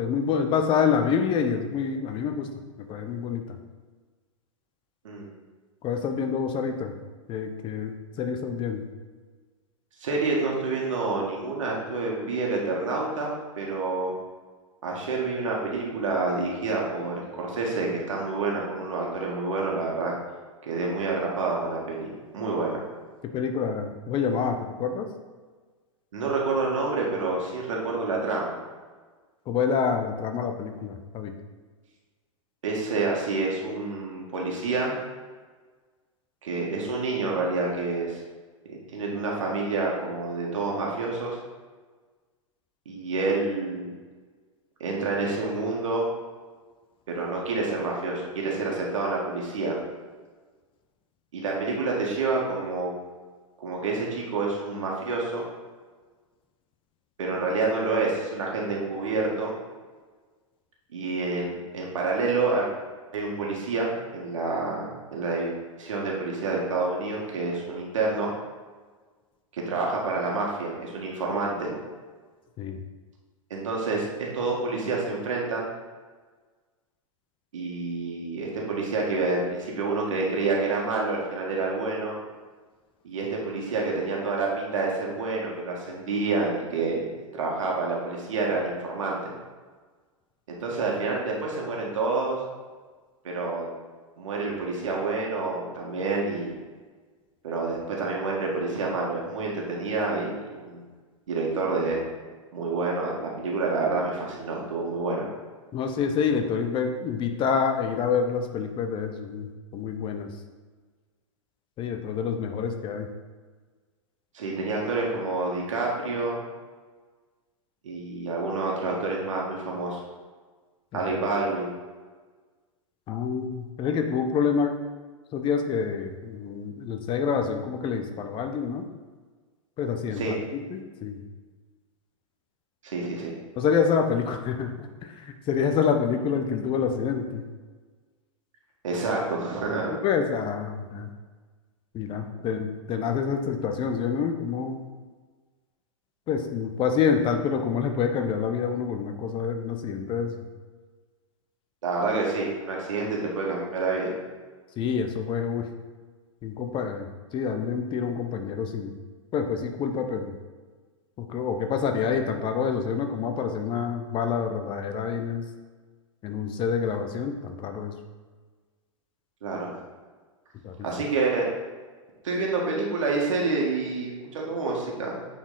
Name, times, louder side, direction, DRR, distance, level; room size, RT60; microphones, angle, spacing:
voice 1, 0.0-2.5 2.8-3.6 5.8-6.9 7.3-8.9 23.2-25.1 29.5-31.3 72.6-72.8 105.7-110.3 111.8-113.1 120.9-121.1 123.1-124.7 125.3-128.9 129.8-130.4 130.7-131.2 133.6-137.4 140.0-141.1 141.9-144.8 146.3-150.5 154.8-155.7 156.4-159.0 159.3-160.3 161.2-165.4 166.2-167.9 170.6-170.9, left 6 dB, 30° left, 6 dB, 0.8 m, -27 dB
voice 2, 10.0-14.1 14.8-20.1 20.6-22.1 22.3-22.8 26.1-28.5 32.6-34.9 36.4-38.2 38.6-41.4 42.8-43.9 44.8-46.0 47.1-49.7 51.3-52.9 53.6-55.4 57.2-59.5 60.9-62.7 63.1-65.5 65.8-68.3 69.5-71.7 73.5-75.7 77.5-82.1 83.0-87.0 87.3-89.2 90.5-92.4 93.2-93.7 94.2-96.5 97.4-100.8 101.3-102.0 102.5-105.3 114.3-116.4 117.8-120.0 120.9-121.7 130.2-130.4 132.8-133.3 138.8-139.9 151.8-154.1 169.4-169.7 170.8-171.5 172.2-175.2, right 3 dB, 65° right, -2 dB, 1.6 m, -28 dB
9.1 x 4.5 x 3.9 m, 1.4 s
figure-of-eight pair, 100°, 17 cm